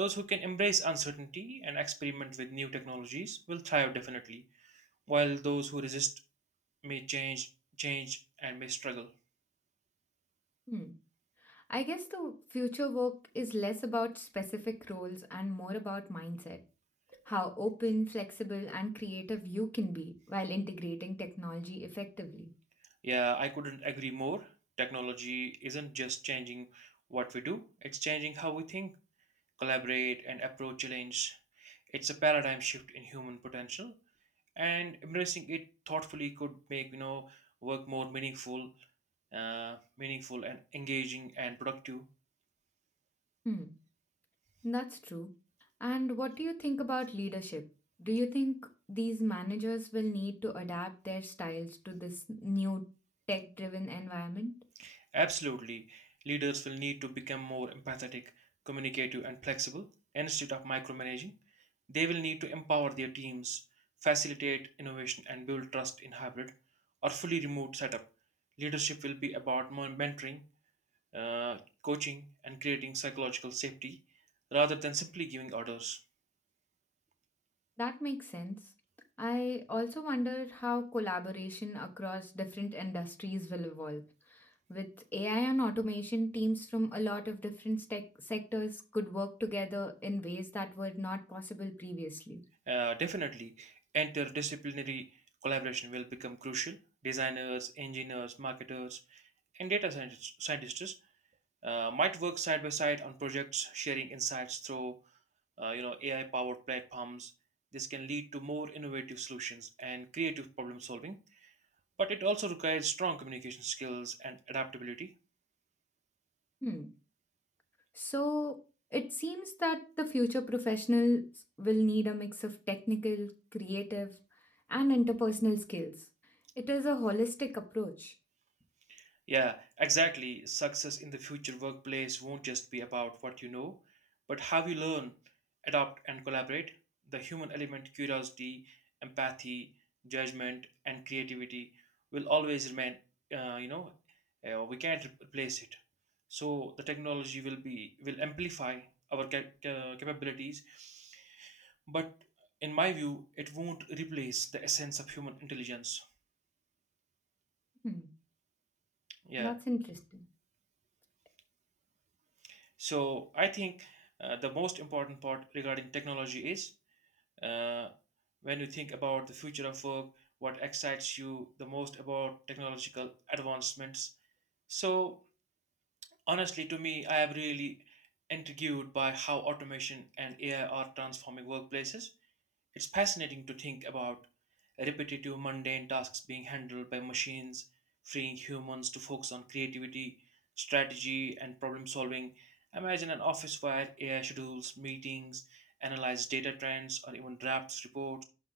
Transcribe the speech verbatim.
Those who can embrace uncertainty and experiment with new technologies will thrive definitely, while those who resist may change, change and may struggle. Hmm. I guess the future work is less about specific roles and more about mindset. How open, flexible, and creative you can be while integrating technology effectively. Yeah, I couldn't agree more. Technology isn't just changing what we do, it's changing how we think, collaborate, and approach challenge. It's a paradigm shift in human potential, and embracing it thoughtfully could make you know work more meaningful, uh, meaningful and engaging and productive. Hmm. That's true. And what do you think about leadership? Do you think these managers will need to adapt their styles to this new tech driven environment? Absolutely, leaders will need to become more empathetic, communicative, and flexible instead of micromanaging. They will need to empower their teams, facilitate innovation, and build trust in hybrid or fully remote setup. Leadership will be about more mentoring, uh, coaching, and creating psychological safety rather than simply giving orders. That makes sense. I also wonder how collaboration across different industries will evolve. With A I and automation, teams from a lot of different tech sectors could work together in ways that were not possible previously. Uh, definitely, interdisciplinary collaboration will become crucial. Designers, engineers, marketers, and data scientists, scientists uh, might work side by side on projects, sharing insights through uh, you know A I-powered platforms. This can lead to more innovative solutions and creative problem solving, but it also requires strong communication skills and adaptability. Hmm. So it seems that the future professionals will need a mix of technical, creative, and interpersonal skills. It is a holistic approach. Yeah, exactly. Success in the future workplace won't just be about what you know, but how you learn, adapt, and collaborate. The human element, curiosity, empathy, judgment, and creativity will always remain. Uh, you know, uh, we can't re- replace it. So the technology will be will amplify our cap- uh, capabilities, but in my view, it won't replace the essence of human intelligence. Hmm. Yeah. That's interesting. So I think uh, the most important part regarding technology is uh, when you think about the future of work, what excites you the most about technological advancements. So honestly, to me, I am really intrigued by how automation and A I are transforming workplaces. It's fascinating to think about repetitive, mundane tasks being handled by machines, freeing humans to focus on creativity, strategy, and problem solving. Imagine an office where A I schedules meetings, analyze data trends, or even drafts reports.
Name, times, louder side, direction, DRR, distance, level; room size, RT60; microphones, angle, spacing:
voice 1, 0.0-6.1 6.8-7.5 7.8-9.1 23.0-24.5 24.8-28.9 29.6-33.9 34.6-38.7 39.3-42.0 54.8-58.2 58.7-59.9 60.1-61.3 61.9-63.6 64.0-66.5 67.0-68.0 68.6-70.4 71.1-74.0 74.5-76.0 92.7-95.0 95.4-96.8 97.0-99.2 99.5-100.9 101.6-105.0 105.6-107.3 107.7-111.5 112.0-115.1 128.9-133.7 134.3-135.1 135.6-136.7 137.1-139.7 140.0-141.7 142.1-143.0 143.3-143.9 144.4-145.7 146.3-152.1 152.6-156.0 159.2-159.5 162.5-166.7 167.4-167.9 168.4-170.1 170.4-174.1 174.7-175.2 176.3-178.0 178.3-182.1 182.7-184.2 184.8-187.6 188.1-190.1 190.6-198.2, right 4 dB, 40° right, 8 dB, 0.6 m, -36 dB
voice 2, 11.5-16.6 17.3-22.5 43.4-43.7 44.6-45.3 45.8-47.6 48.0-48.5 48.9-52.8 53.3-54.5 77.8-78.6 79.2-84.0 84.7-92.4 116.6-116.9 118.0-118.6 118.9-121.2 121.6-124.1 124.7-125.9 126.7-128.1 157.8-158.1 159.4-160.2, left 1 dB, 10° left, 3 dB, 1.0 m, -35 dB
5.9 x 4.1 x 6.1 m, 0.32 s
head